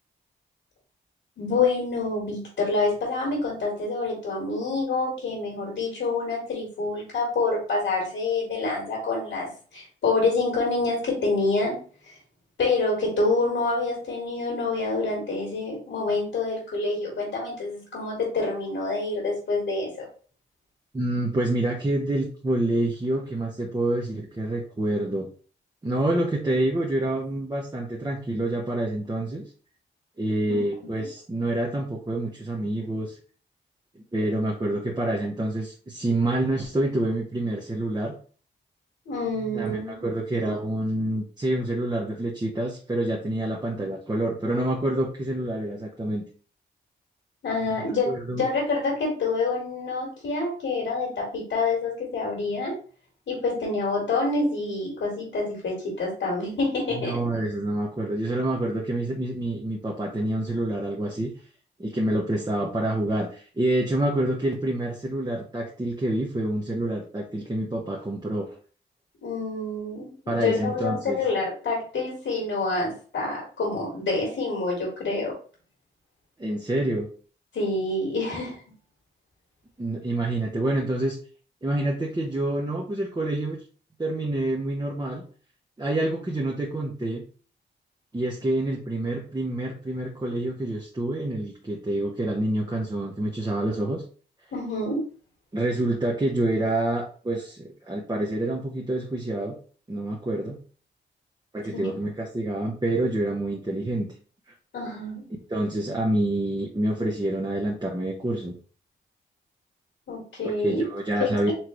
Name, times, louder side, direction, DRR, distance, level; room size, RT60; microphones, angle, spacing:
voice 1, 1.4-12.2 12.6-20.0 30.5-30.6 30.9-31.0 39.1-40.0 40.4-40.5 47.4-52.7 53.3-57.2 69.2-75.3 77.5-78.6 94.5-95.0 101.7-101.9 104.7-105.2 110.1-110.8 111.2-111.5, left 3 dB, 75° left, -4 dB, 2.2 m, -27 dB
voice 2, 20.9-25.3 25.8-29.4 30.2-33.2 33.9-38.1 39.5-46.3 48.0-48.4 56.9-61.3 61.8-68.5 70.3-71.2 76.4-77.1 79.8-81.2 81.6-83.6 84.0-85.2 85.8-87.2 88.1-94.0 95.5-99.6 99.9-100.6 101.5-104.1 105.5-108.5 110.4-111.5, right 1 dB, 20° right, -1 dB, 1.0 m, -27 dB
4.4 x 3.2 x 3.1 m, 0.41 s
cardioid pair, 55°, 20 cm